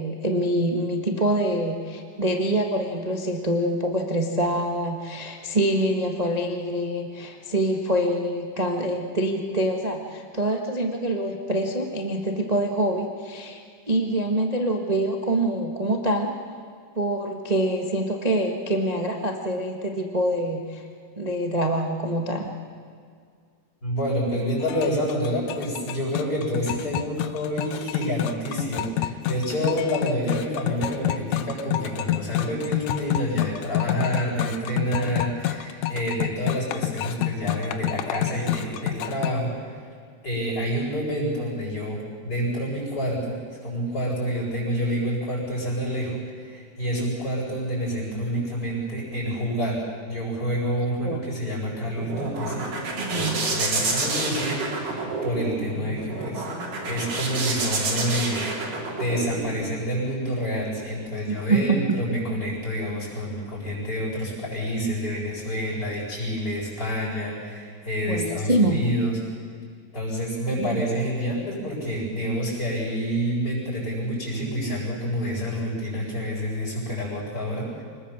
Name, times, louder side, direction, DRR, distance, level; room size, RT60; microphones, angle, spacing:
voice 1, 0.0-13.6 13.9-16.3 16.9-20.8 21.2-22.5 51.0-51.2 53.0-53.4 61.3-61.8 68.1-68.8 70.5-70.8, right 1 dB, 65° right, 2 dB, 0.4 m, -25 dB
voice 2, 23.8-39.5 40.2-43.4 43.6-49.8 50.1-52.7 53.1-56.5 56.9-58.5 59.0-69.2 69.9-77.8, equal, 25° left, -5 dB, 7.8 m, -28 dB
sound 1, 24.6-39.3, left 14 dB, 75° left, 1.8 m, -29 dB
sound 2, 51.6-59.6, right 3 dB, 80° right, 5.1 m, -29 dB
26.0 x 20.0 x 7.4 m, 2.1 s
omnidirectional pair, 3.7 m